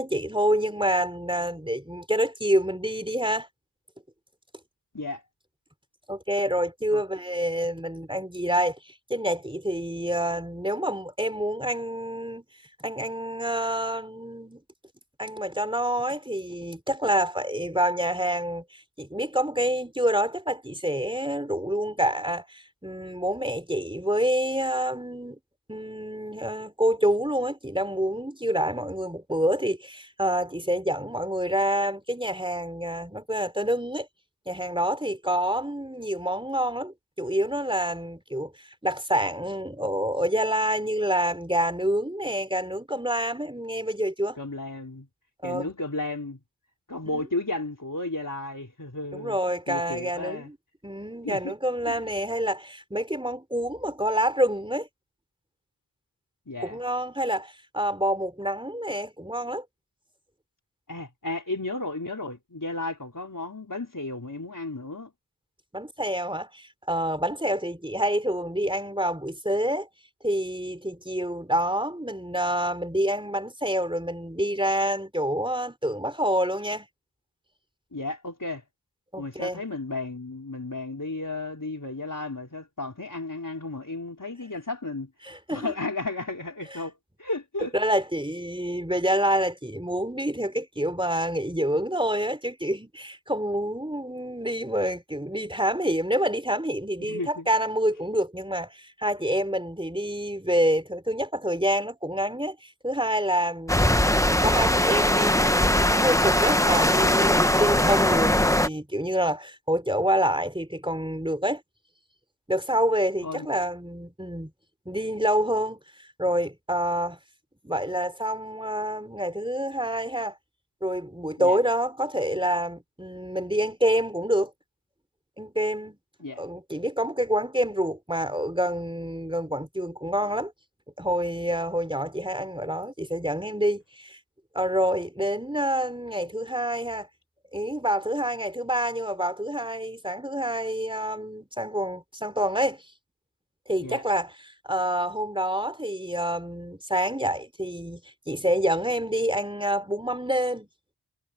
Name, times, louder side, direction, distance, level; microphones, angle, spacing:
voice 1, 0.0-3.5 6.1-12.4 12.8-14.6 15.2-25.4 25.7-34.1 34.5-44.4 45.4-45.7 47.1-47.3 49.1-50.6 50.8-54.9 56.6-59.6 65.7-69.9 70.2-76.9 79.1-79.6 85.2-85.7 87.7-102.6 102.8-111.6 112.5-114.5 114.9-115.8 116.2-117.2 117.6-120.4 120.8-124.5 125.4-126.0 126.4-130.5 131.0-134.2 134.5-137.1 137.5-142.8 143.7-148.0 148.3-150.7, equal, 10° right, 3.5 m, -27 dB
voice 2, 44.3-45.1 45.4-46.4 46.9-50.5 51.2-51.5 51.9-52.0 56.5-56.8 60.9-65.1 77.9-78.6 79.2-85.1 85.5-86.9 87.2-87.7 97.0-97.5 113.2-113.5 121.4-121.6 126.2-126.4 143.8-144.0, left 2 dB, 45° left, 4.6 m, -33 dB
sound 1, 103.7-108.7, left 1 dB, 5° left, 1.1 m, -21 dB
wide cardioid pair, 40°, 43 cm